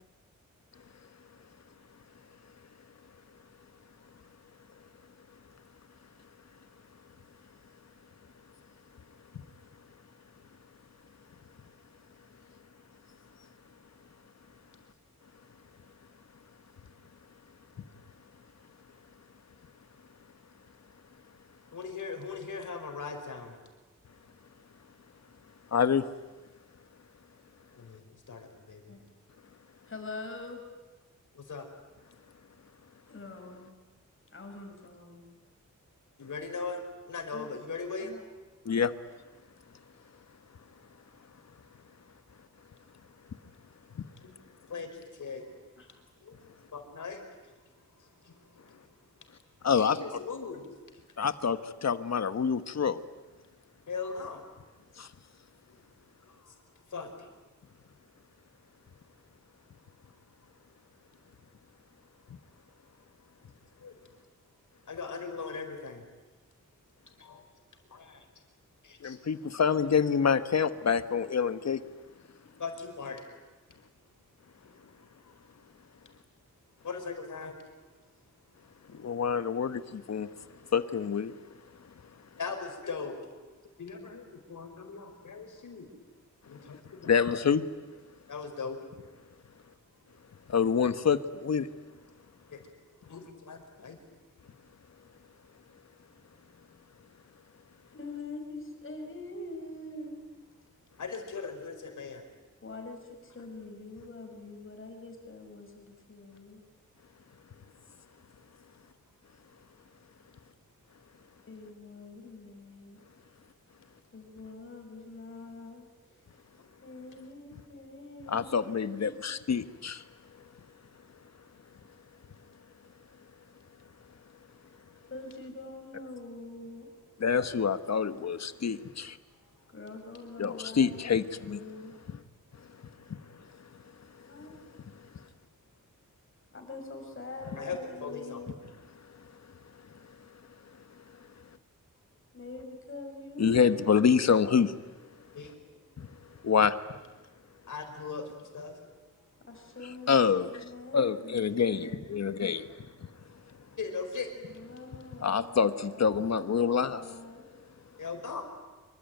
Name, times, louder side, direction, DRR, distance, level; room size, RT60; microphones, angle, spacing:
voice 1, 21.7-23.6 27.8-28.9 31.3-31.7 36.2-38.1 41.3-41.4 44.2-44.4 44.6-47.5 48.0-49.0 49.7-50.7 53.9-54.4 55.7-55.9 56.2-57.3 63.8-64.0 64.9-66.0 67.2-67.4 67.9-68.3 68.8-69.2 72.6-73.2 74.6-74.9 75.2-75.3 76.8-77.6 78.8-79.1 80.2-80.4 81.8-83.2 83.6-85.9 86.4-87.1 88.3-88.8 92.5-92.6 93.1-94.0 101.0-102.2 120.3-120.7 121.0-121.3 129.5-129.7 133.2-133.6 137.6-138.4 145.3-145.7 147.7-148.8 153.5-154.6 157.9-158.4, left 4 dB, 75° left, 5 dB, 5.0 m, -40 dB
voice 2, 25.7-26.1 38.6-38.9 43.9-44.0 49.6-50.0 51.2-53.0 55.0-55.1 69.0-71.8 78.9-80.3 80.7-81.4 87.0-87.6 90.5-91.7 118.3-120.0 127.2-129.2 130.4-131.6 133.1-133.2 143.4-144.7 146.0-146.1 146.4-146.8 150.1-150.5 150.9-152.9 155.2-157.0, left 6 dB, 60° left, 12 dB, 1.3 m, -26 dB
voice 3, 29.9-30.7 33.1-33.8 34.3-35.3 37.3-37.5 38.0-38.2 45.8-46.0 97.9-100.2 102.6-106.6 111.5-113.0 114.1-115.9 116.8-119.1 125.1-126.9 129.7-132.0 134.3-134.6 136.5-138.5 142.3-143.9 145.2-145.6 145.9-146.0 149.5-150.2 150.5-152.1 154.4-155.6 155.9-157.4, left 3 dB, 40° left, 3 dB, 5.8 m, -44 dB
26.0 x 24.5 x 9.3 m, 1.2 s
wide cardioid pair, 175°, 31 cm